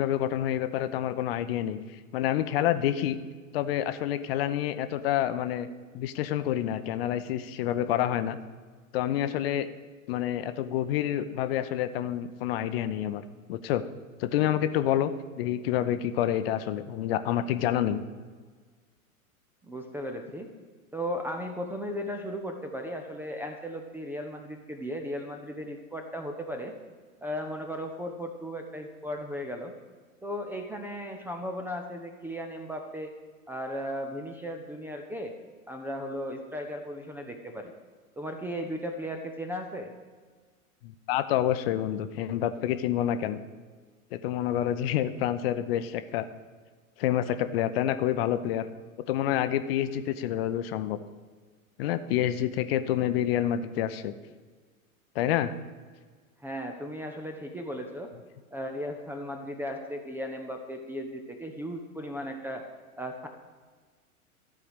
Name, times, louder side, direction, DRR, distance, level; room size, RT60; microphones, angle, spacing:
voice 1, 0.0-1.8 2.1-3.2 3.5-5.7 5.9-8.4 8.9-9.7 10.1-13.2 13.5-13.8 14.2-18.0 40.8-43.4 44.1-46.3 47.0-48.7 49.1-51.0 51.8-54.1 55.1-55.5, left 11 dB, 45° left, 11 dB, 0.7 m, -28 dB
voice 2, 19.7-20.5 20.9-26.7 27.2-29.7 30.2-33.1 33.5-35.3 35.7-37.7 38.2-39.9 56.4-58.1 58.5-62.6 63.0-63.3, equal, 5° right, 4 dB, 0.5 m, -36 dB
12.5 x 4.7 x 8.1 m, 1.5 s
figure-of-eight pair, 100°, 43 cm